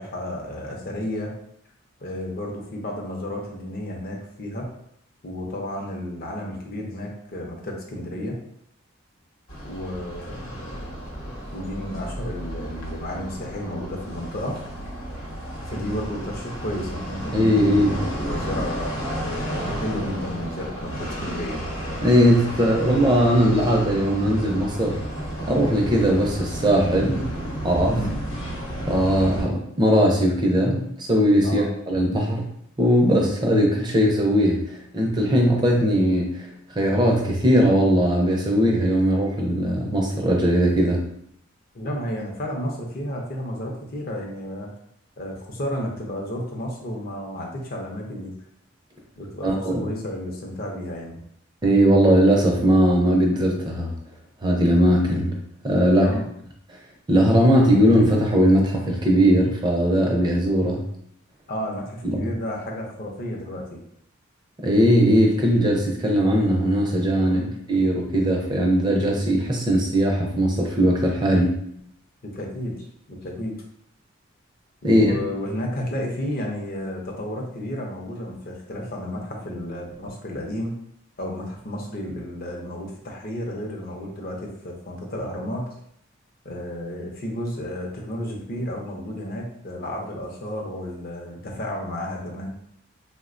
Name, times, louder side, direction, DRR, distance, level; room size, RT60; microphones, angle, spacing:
voice 1, 0.0-1.3 2.0-4.7 5.2-8.4 9.6-10.9 11.2-14.7 15.7-19.4 19.8-21.6 27.9-28.2 31.4-31.7 41.7-44.7 45.2-48.3 49.2-51.2 56.0-56.2 61.5-63.8 67.2-67.5 72.3-72.8 73.1-73.5 74.8-80.7 81.2-85.7 86.4-92.5, left 1 dB, 45° left, 0 dB, 0.5 m, -32 dB
sound 1, 9.5-29.4, equal, 70° left, 0.8 m, -32 dB
voice 2, 17.3-18.0 22.0-25.0 25.5-27.3 27.6-28.1 28.9-32.5 32.8-36.5 36.8-41.0 49.4-49.9 51.6-53.9 54.4-55.4 55.6-56.1 57.1-60.8 62.0-62.2 64.6-67.4 67.7-71.6 74.8-75.2, equal, 20° right, 0 dB, 0.4 m, -19 dB
3.3 x 2.1 x 2.4 m, 0.71 s
head